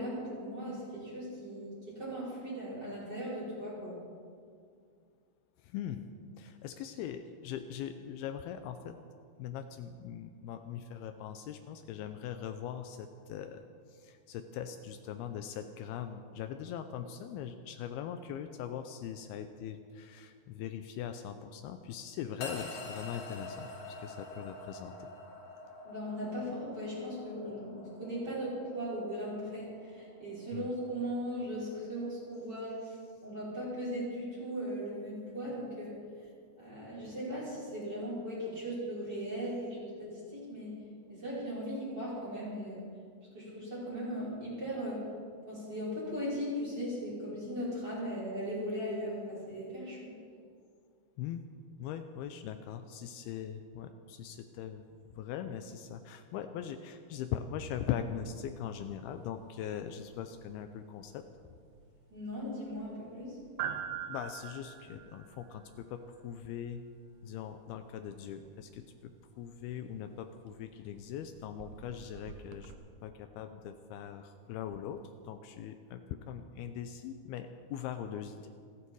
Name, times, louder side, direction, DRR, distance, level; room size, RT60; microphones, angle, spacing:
voice 1, 0.0-4.0 25.8-33.0 33.2-36.0 36.6-40.8 41.1-42.8 43.3-45.0 45.5-50.1 62.1-63.4, equal, 25° right, -8 dB, 6.0 m, -38 dB
voice 2, 5.6-6.0 6.4-9.0 9.4-23.7 24.0-25.1 30.5-30.7 51.2-51.5 51.8-54.8 55.1-61.3 64.1-66.8 67.2-72.7 73.0-78.5, left 9 dB, 80° left, 8 dB, 2.5 m, -41 dB
sound 1, 22.4-32.8, left 2 dB, 55° left, 3.5 m, -47 dB
sound 2, 57.6-72.8, right 8 dB, 90° right, 2.9 m, -47 dB
28.0 x 9.7 x 4.7 m, 2.2 s
omnidirectional pair, 4.6 m